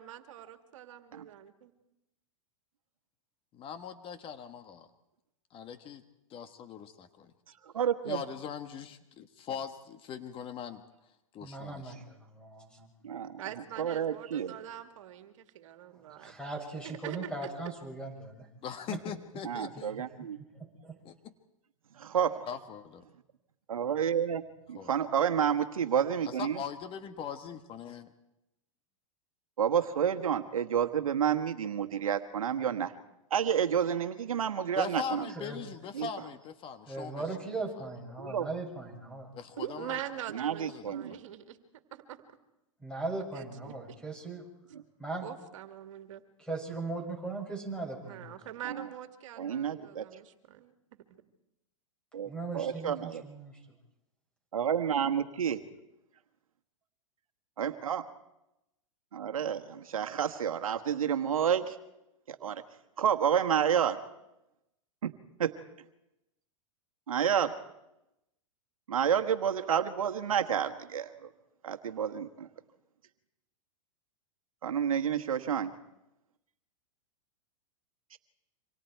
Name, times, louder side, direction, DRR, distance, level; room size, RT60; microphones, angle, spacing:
voice 1, 0.0-1.7 13.4-16.3 16.8-17.5 39.6-41.6 41.9-42.2 43.3-44.0 45.2-46.2 48.0-50.7, right 11 dB, 65° right, 8 dB, 2.0 m, -43 dB
voice 2, 3.5-4.9 5.5-6.0 6.3-7.3 8.0-10.8 11.3-11.9 18.6-19.9 21.0-21.3 22.5-23.0 24.7-24.9 26.2-28.1 34.7-37.2 39.3-40.0 40.7-41.2, left 7 dB, 30° left, 8 dB, 1.5 m, -41 dB
voice 3, 7.7-8.2 13.0-13.4 13.8-14.5 19.4-20.4 22.0-22.4 23.7-24.4 24.7-26.6 29.6-32.9 33.3-35.3 35.9-36.1 38.2-38.5 40.3-41.2 48.7-48.9 49.4-50.0 52.1-52.3 52.5-53.2 54.5-55.6 57.6-58.0 59.1-61.8 62.3-62.6 63.0-64.0 65.0-65.1 65.4-65.5 67.1-67.5 68.9-71.3 71.6-72.5 74.6-75.7 78.1-78.2, right 8 dB, 85° right, 8 dB, 1.4 m, -29 dB
voice 4, 11.4-12.9 15.9-18.5 18.9-19.0 20.6-21.0 35.4-35.6 36.0-36.1 36.9-39.3 42.8-44.4 45.0-45.3 46.4-48.3 52.2-53.6, right 3 dB, 5° left, 2 dB, 6.6 m, -39 dB
28.5 x 25.5 x 4.6 m, 0.91 s
hypercardioid pair, 120°, 17 cm